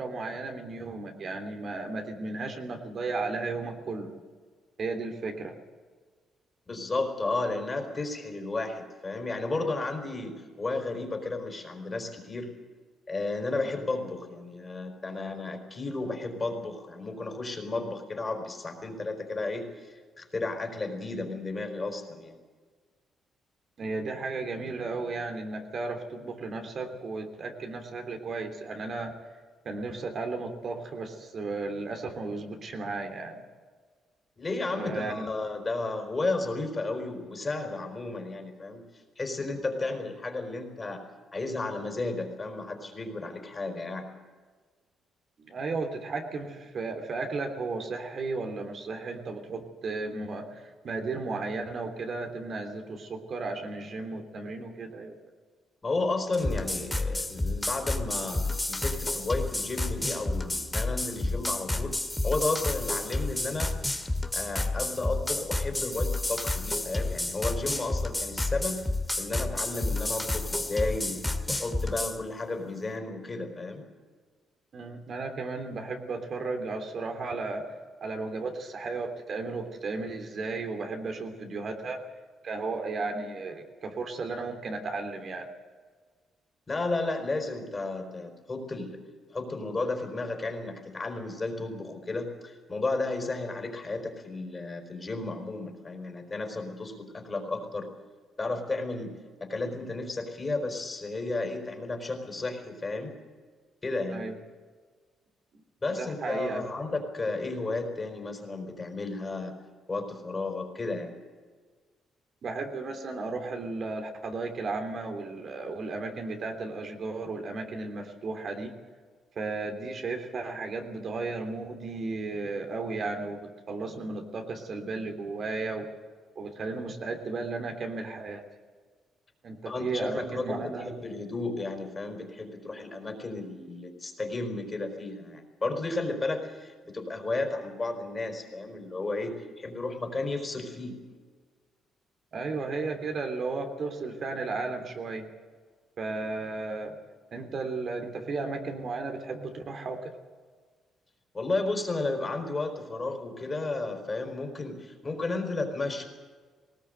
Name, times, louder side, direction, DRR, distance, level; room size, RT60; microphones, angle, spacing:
voice 1, 0.0-4.1 4.8-5.5 13.6-13.7 23.8-29.1 29.6-33.4 34.6-35.3 45.4-55.1 74.7-77.7 78.0-82.0 82.4-85.5 104.1-104.3 106.0-106.6 112.4-118.7 119.3-125.9 126.3-128.4 129.4-131.0 142.3-145.3 146.0-147.0 147.3-150.1, right 3 dB, 55° right, 4 dB, 3.0 m, -34 dB
voice 2, 6.7-12.5 13.1-22.4 34.4-38.8 39.2-41.0 41.3-44.1 55.8-58.4 58.7-62.0 62.2-63.7 64.3-68.9 69.2-73.8 86.7-89.0 89.3-97.9 98.4-99.1 99.4-103.1 103.8-104.3 105.8-109.5 109.9-111.1 129.6-141.0 151.3-156.1, left 2 dB, 25° left, 4 dB, 4.5 m, -33 dB
sound 1, 56.3-72.2, left 2 dB, 10° left, 1.9 m, -30 dB
19.0 x 18.5 x 8.0 m, 1.5 s
cardioid pair, 90°, 0 cm